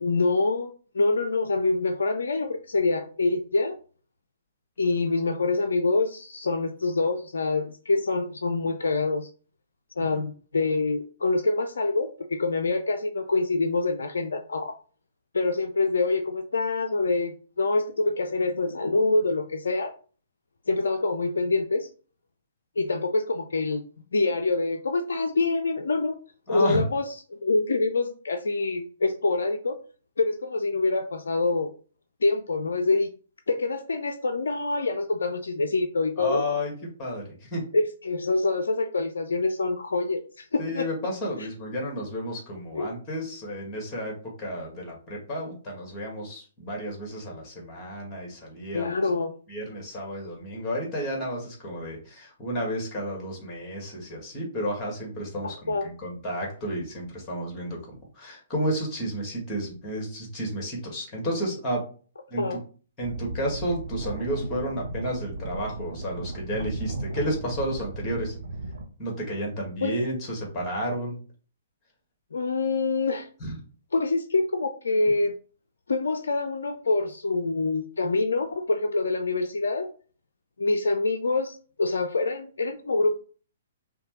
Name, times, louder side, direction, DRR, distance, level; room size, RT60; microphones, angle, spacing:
voice 1, 0.0-3.8 4.8-9.3 10.0-14.7 15.3-19.9 20.7-21.9 22.8-23.8 24.1-26.2 26.5-29.8 30.2-31.7 32.2-33.1 33.5-36.4 37.7-40.9 42.7-43.0 48.7-49.3 55.4-55.9 62.4-62.6 69.8-69.9 72.3-73.3 73.9-75.3 75.9-79.9 80.6-83.2, left 3 dB, 70° left, 6 dB, 0.4 m, -26 dB
voice 2, 26.5-26.8 36.2-37.6 40.6-48.9 49.5-57.8 58.1-61.8 62.3-62.6 63.0-68.4 69.0-71.2 73.4-73.6, equal, 20° left, -1 dB, 1.9 m, -32 dB
sound 1, 63.0-68.8, right 2 dB, 65° right, 0.7 m, -35 dB
5.4 x 2.2 x 3.0 m, 0.39 s
figure-of-eight pair, 120°, 0 cm